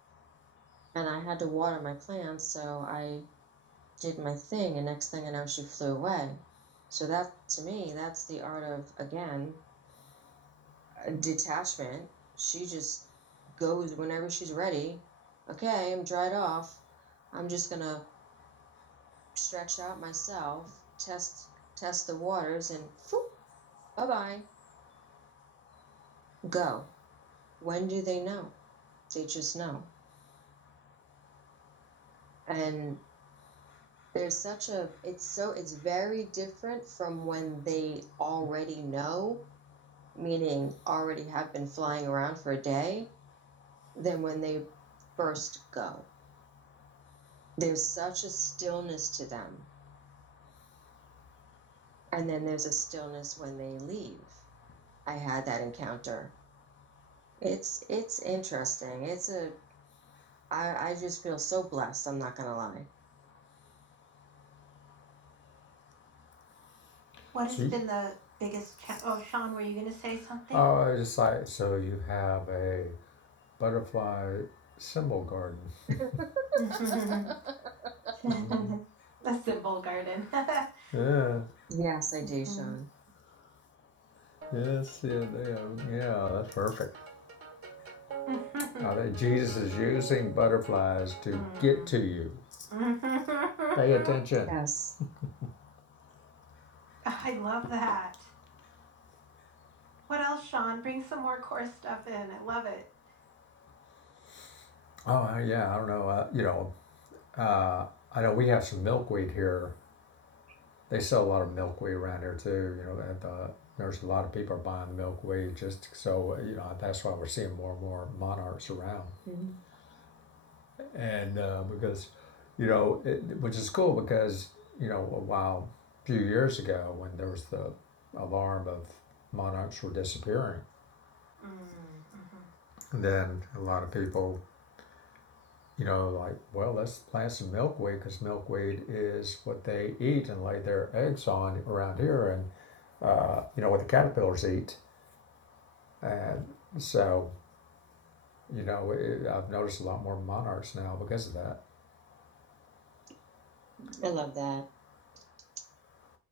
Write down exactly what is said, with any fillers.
And I had to water my plants, so I did my thing, and next thing I know, she flew away. So that, to me, that's the art of, again, detachment. She just goes whenever she's ready. Okay, I'm dried off. I'm just going to stretch out myself, test test the waters, and whoop, bye-bye. Go. When do they know? They just know. And there's such a, it's so, it's very different from when they already know, meaning already have been flying around for a day, than when they first go. There's such a stillness to them. And then there's a stillness when they leave. I had that encounter. It's it's interesting. It's a, I, I just feel so blessed, I'm not gonna lie. What has been the biggest, cha- oh, Sean, were you gonna say something? Oh, I just like, so you have a butterfly symbol garden. A symbol garden. Yeah. Yes, I do, Sean. Yes, yeah, yeah, yeah, that's perfect. I think Jesus is using butterflies to mm. get to you. Pay attention. Yes. I love that. What else, Sean? Bring some more core stuff in. I love it. Oh, yeah, I don't know. Uh, you know, uh, I know we have some milkweed here. They sell a lot of milkweed around here too. You know, and uh, there's a lot of people are buying the milkweed just so, you know, that's why we're seeing more and more monarchs around. Mm-hmm. And uh, because, you know, it, which is cool because, you know, a while, a few years ago when there was the alarm of monarchs were disappearing, mm-hmm. then a lot of people, you know, like, well, let's plant some milkweed because milkweed is what they eat and lay their eggs on around here, and uh, you know what the caterpillars eat. And so, you know, it, I've noticed a lot more monarchs now because of that. I love that.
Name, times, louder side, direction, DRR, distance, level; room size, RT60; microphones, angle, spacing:
voice 1, 0.9-3.2 4.0-6.4 6.9-9.5 11.0-12.1 12.4-13.0 13.6-15.0 15.5-16.8 17.3-18.0 19.4-20.7 21.0-21.4 21.8-23.2 24.0-24.4 26.4-26.8 27.6-28.5 29.1-29.9 32.5-33.0 34.1-39.4 40.2-43.1 43.9-44.6 45.2-46.0 47.6-49.6 52.1-54.4 55.1-56.3 57.4-59.5 60.5-62.8 75.9-76.1 76.4-76.8 77.1-77.3 77.8-78.1 81.7-82.9 94.5-94.9 119.3-119.6 153.8-154.6, right 5 dB, 25° right, 5 dB, 0.4 m, -34 dB
voice 2, 67.3-68.1 68.4-70.7 76.6-77.3 78.2-78.8 79.2-81.0 82.5-82.8 88.3-88.9 91.3-91.9 92.7-94.2 97.0-98.1 100.1-102.8 131.4-132.5, right 3 dB, 80° right, 1 dB, 0.9 m, -34 dB
voice 3, 70.5-72.9 73.6-74.4 74.8-75.7 78.3-78.6 80.9-81.4 84.5-86.9 88.8-92.3 93.8-94.5 105.1-106.7 107.4-107.9 108.1-109.7 110.9-113.5 113.8-119.0 120.8-122.0 122.6-124.5 124.7-125.7 126.1-127.7 128.1-128.8 129.3-130.6 132.9-134.4 135.8-142.4 143.0-144.6 146.0-146.4 146.7-147.3 148.5-151.5, left 6 dB, 40° left, 7 dB, 0.5 m, -30 dB
sound 1, 84.4-91.8, right 7 dB, 50° right, 0.7 m, -45 dB
2.2 x 2.2 x 2.5 m, 0.32 s
cardioid pair, 90°, 30 cm